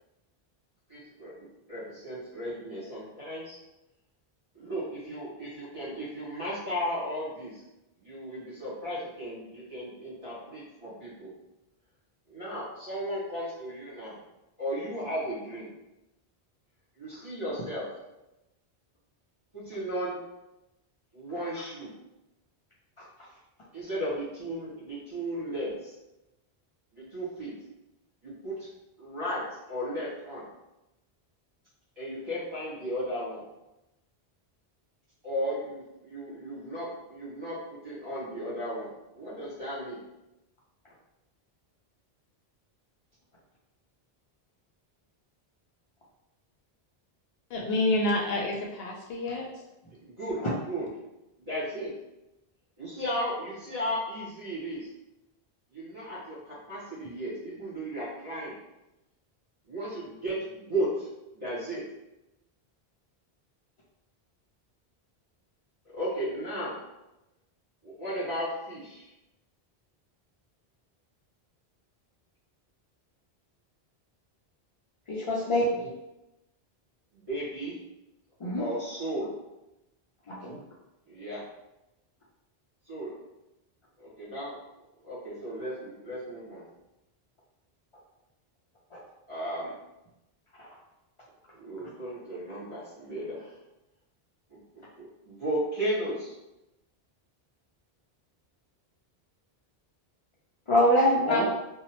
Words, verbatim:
Pittsburgh represents greatness. Sometimes, look, if you if you can if you master all this, you will be surprised you can you can interpret for people. Now, someone comes to you now, or you have a dream. You see yourself putting on one shoe instead of the two the two legs, the two feet. You put right or left on, and you can't find the other one. Or you, you you've not you've not put it on the other one. What does that mean? Does that mean you're not at your capacity yet? Good, good. That's it. You see how you see how easy it is. You're not at your capacity yet, even though you are trying. Once you get both, that's it. Okay, now, what about fish? Fish was baby. Baby mm-hmm. or soul? Okay. Yeah. Soul. Okay, now, okay, so let's let's move on. Um, we'll go into numbers later. Volcanoes. Problem?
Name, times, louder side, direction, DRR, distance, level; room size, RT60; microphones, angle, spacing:
voice 1, 0.9-3.6 4.5-7.6 8.0-11.3 12.3-14.2 14.6-15.7 16.9-17.9 19.5-20.2 21.1-21.9 23.7-25.9 26.9-27.5 28.2-28.7 29.0-30.4 32.0-33.4 35.2-38.9 39.1-40.0 49.9-50.9 51.4-51.9 52.8-54.9 55.7-58.5 59.7-61.1 61.3-61.8 65.9-66.8 67.8-69.1 77.1-77.8 78.6-79.3 81.1-81.4 82.9-83.1 84.0-84.6 85.0-86.6 89.3-89.7 91.5-93.6 95.0-96.4, equal, 35° right, -11 dB, 1.6 m, -35 dB
voice 2, 47.5-49.4 101.3-101.4, left 2 dB, 75° left, -1 dB, 0.8 m, -28 dB
voice 3, 75.1-75.9 78.4-78.6 80.3-80.6 88.9-89.0 90.6-90.7 100.7-101.4, equal, 45° left, -6 dB, 0.4 m, -25 dB
3.0 x 2.2 x 2.9 m, 0.95 s
omnidirectional pair, 1.0 m